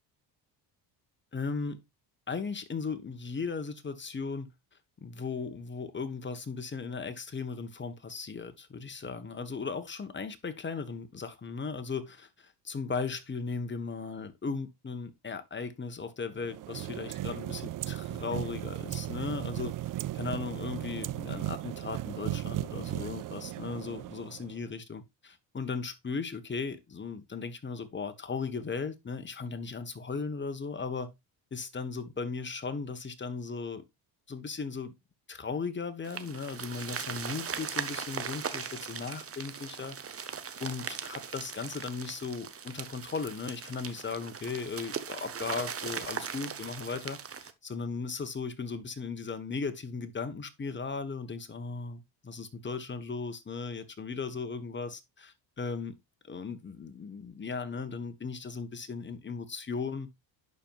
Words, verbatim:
Ähm, eigentlich in so jeder Situation, wo wo irgendwas 'n bisschen in 'ner extremeren Form passiert, würde ich sagen. Also oder auch schon eigentlich bei kleineren Sachen, ne? Also, zum Beispiel nehmen wir mal irgend 'nen Ereignis auf der Welt, was vielleicht grad 'n bisschen trauriger ist, ne? Also, keine Ahnung, irgendwie, ja, 'n Attentat in Deutschland oder so irgendwas, ne, so so was in die Richtung. Und dann spüre ich, okay, so dann denke ich mir immer so: „Boah, traurige Welt“, ne? Ich fange da nicht an zu heulen oder so, aber ist dann so bei mir schon, dass ich dann so so 'n bisschen so trauriger werde, ne? Also, mein ganzer Mut geht so 'n bisschen runter, ich werde so nachdenklicher und habe das Ganze dann nicht so unter Kontrolle, ne? Ich kann dann nicht sagen: „Okay, äh, abgehakt, so, alles gut, wir machen weiter.“ Sondern dann ist das so, ich bin so 'n bisschen in dieser negativen Gedankenspirale und denke so: „Oh, was ist mit Deutschland los, ne? Jetzt schon wieder so irgendwas.“ Ähm, und ja, ne, dann bin ich da so 'n bisschen in Emotionen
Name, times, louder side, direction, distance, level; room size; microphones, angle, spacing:
voice 1, 1.3-1.8 2.3-4.5 5.0-19.7 20.1-31.1 31.5-33.8 34.3-34.9 35.3-55.9 56.3-60.1, left 4 dB, 25° left, 1.3 m, -37 dB
sound 1, 16.4-24.6, right 14 dB, 45° right, 0.4 m, -36 dB
sound 2, 36.0-47.5, right 7 dB, 30° right, 0.9 m, -39 dB
11.0 x 4.6 x 2.4 m
cardioid pair, 95°, 47 cm